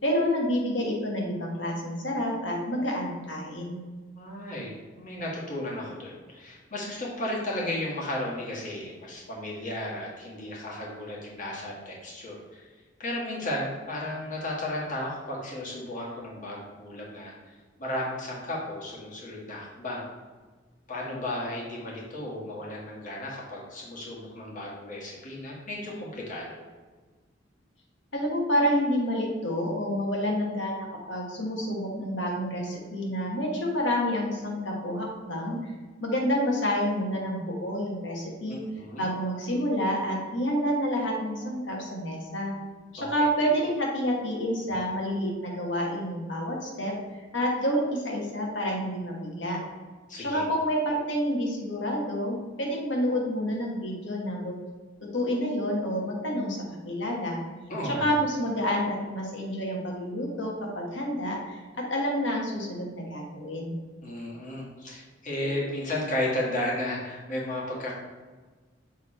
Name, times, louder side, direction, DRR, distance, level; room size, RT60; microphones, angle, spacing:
voice 1, 0.0-3.8 28.1-35.7 36.0-38.6 39.0-42.5 42.9-46.9 47.3-49.6 50.2-54.5 55.1-57.4 57.8-63.7, equal, 75° left, -1 dB, 1.5 m, -28 dB
voice 2, 4.2-12.7 13.0-17.5 17.8-20.1 20.9-26.6 38.5-39.1 43.0-43.1 50.1-50.5 57.7-58.1 64.0-67.9, left 1 dB, 45° left, -4 dB, 1.8 m, -34 dB
6.6 x 3.7 x 4.3 m, 1.4 s
head